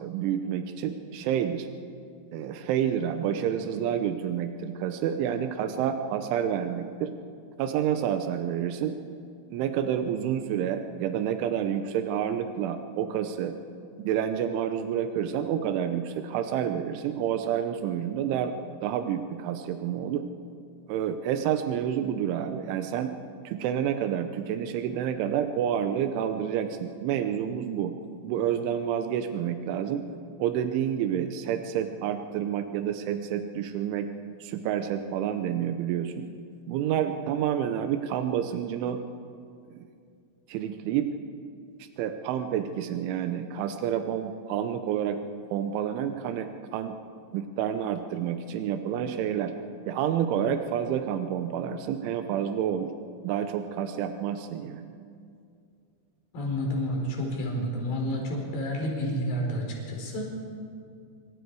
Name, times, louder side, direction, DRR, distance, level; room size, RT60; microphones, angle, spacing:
voice 1, 0.0-1.7 2.3-7.1 7.6-9.0 9.5-13.5 14.1-18.5 18.8-20.2 20.9-23.1 23.4-27.9 28.2-30.0 30.4-34.1 34.4-36.3 36.7-39.0 40.5-41.1 41.8-45.2 45.5-46.9 47.3-49.5 49.9-52.9 53.2-54.9, right 9 dB, 90° right, 7 dB, 3.3 m, -29 dB
voice 2, 56.3-60.3, equal, 50° left, -1 dB, 5.7 m, -30 dB
25.0 x 24.5 x 4.8 m, 2.4 s
omnidirectional pair, 5.3 m